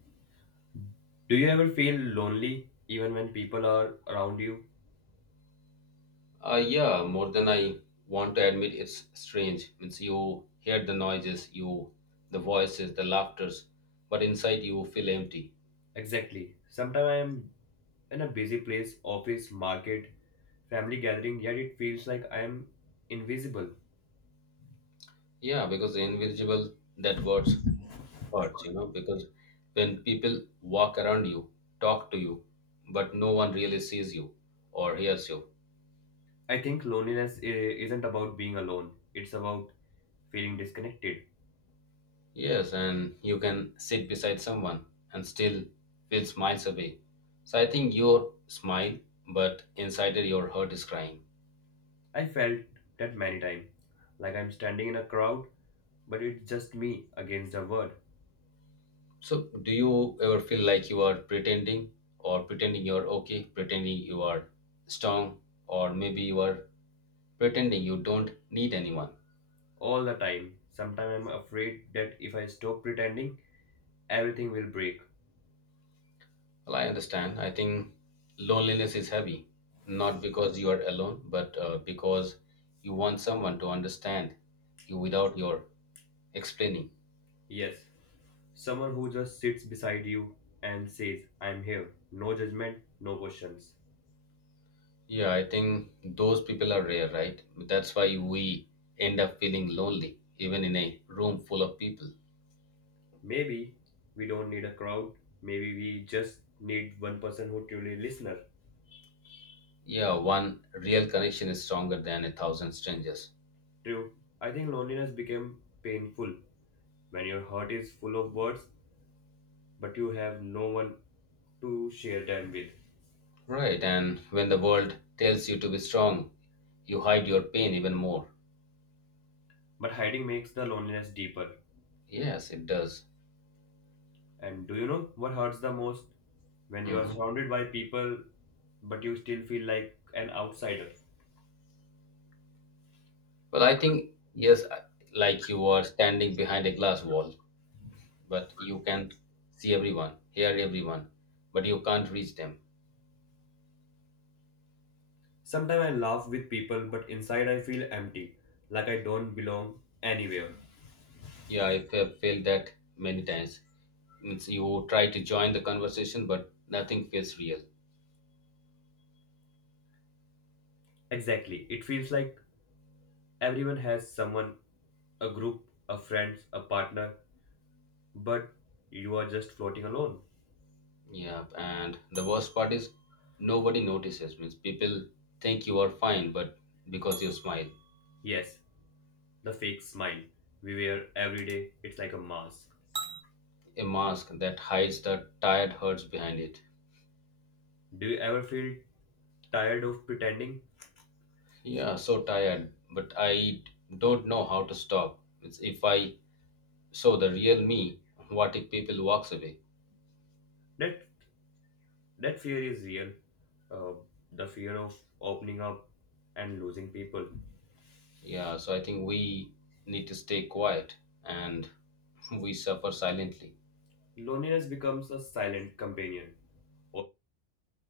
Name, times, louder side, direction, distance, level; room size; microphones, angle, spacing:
voice 1, 1.3-4.6 15.9-17.5 18.1-20.1 20.7-22.6 23.1-23.7 27.2-28.6 36.5-39.7 40.3-41.2 52.1-52.6 53.0-53.7 54.2-55.5 56.1-58.0 69.8-73.4 74.1-75.0 79.9-80.0 87.5-87.8 88.6-90.3 90.6-93.7 103.2-103.7 104.2-105.1 105.4-106.3 106.6-108.4 113.8-114.1 114.4-115.6 115.8-116.4 117.1-118.6 119.8-121.0 121.6-122.7 129.8-131.6 134.4-136.0 136.7-138.2 138.8-140.9 147.8-148.0 148.6-148.7 155.5-158.3 158.7-159.8 160.0-161.5 171.1-172.4 173.4-174.5 175.2-175.6 175.9-177.2 178.1-178.5 178.9-180.2 188.2-188.5 189.4-190.2 190.6-192.6 197.9-198.8 199.5-200.6 210.8-211.0 212.2-213.2 213.7-214.0 214.3-215.8 216.4-217.5 224.2-226.3 226.9-227.0, left 5 dB, 60° left, 1.0 m, -33 dB
voice 2, 6.4-7.8 8.1-10.4 10.6-11.9 12.3-13.6 14.1-15.5 25.4-26.7 27.0-27.5 28.3-29.2 29.8-31.4 31.8-32.4 32.9-34.3 34.7-35.4 42.4-44.8 45.1-45.7 46.1-46.9 47.5-49.0 49.3-51.2 59.2-61.8 62.2-64.4 64.9-65.3 65.7-66.6 67.4-69.1 76.7-77.9 78.4-79.4 79.9-82.3 82.8-84.3 84.9-85.6 86.3-86.9 95.1-98.6 99.0-100.1 100.4-102.1 108.9-109.5 109.9-113.3 123.5-126.3 126.9-128.3 132.1-133.0 136.8-137.1 143.5-144.0 144.3-144.8 145.1-147.3 148.3-149.1 149.6-151.0 151.5-152.5 161.5-162.7 163.0-163.6 164.2-167.6 181.1-182.9 183.4-185.0 185.4-186.5 186.9-187.7 193.8-196.5 201.6-203.6 203.9-205.1 205.6-206.1 206.9-207.9 208.3-209.5 218.2-219.5 219.9-220.9 221.2-221.7 222.2-223.5, left 4 dB, 30° left, 0.8 m, -29 dB
sound 1, 182.1-185.5 185.8-185.9 187.1-188.8 191.4-191.6 192.9-193.2, right 3 dB, 30° right, 0.5 m, -46 dB
4.1 x 3.4 x 3.5 m
omnidirectional pair, 1.3 m